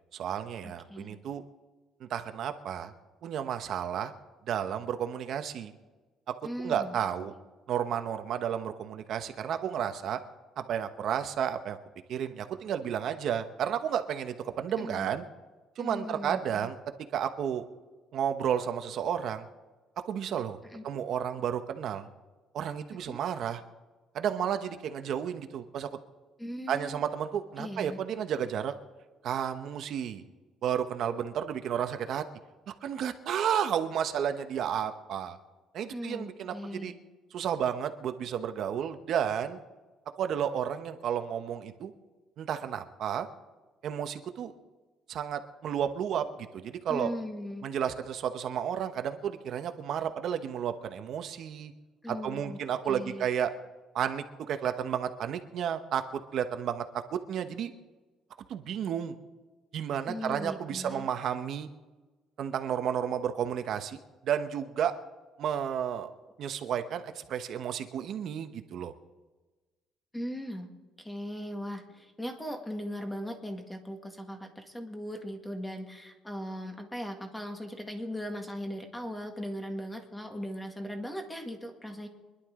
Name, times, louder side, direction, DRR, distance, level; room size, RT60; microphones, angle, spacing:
voice 1, 0.1-1.4 2.0-2.9 3.2-4.1 4.5-5.7 6.3-7.3 7.7-10.2 10.6-11.8 12.1-15.2 15.8-16.8 17.1-17.6 18.1-19.5 20.0-20.6 20.8-22.1 22.5-23.6 24.1-25.9 26.7-28.7 29.2-30.2 30.6-32.2 32.8-35.4 35.7-36.9 37.3-39.6 40.2-41.9 42.4-43.3 43.8-44.5 45.1-47.1 47.6-51.7 52.1-53.5 53.9-56.8 57.1-57.7 58.5-59.2 59.7-61.7 62.4-64.9 65.4-66.1 66.4-68.9, right 9 dB, 55° right, 8 dB, 1.0 m, -32 dB
voice 2, 0.6-1.2 6.4-7.0 14.8-15.1 15.8-16.7 20.7-20.8 23.0-23.2 26.4-27.0 27.6-28.0 35.9-36.9 46.9-47.6 52.0-52.6 52.9-53.3 60.1-61.1 70.1-70.7 71.0-82.1, equal, 5° left, 4 dB, 1.7 m, -38 dB
24.5 x 11.5 x 3.8 m, 1.2 s
cardioid pair, 150°, 0 cm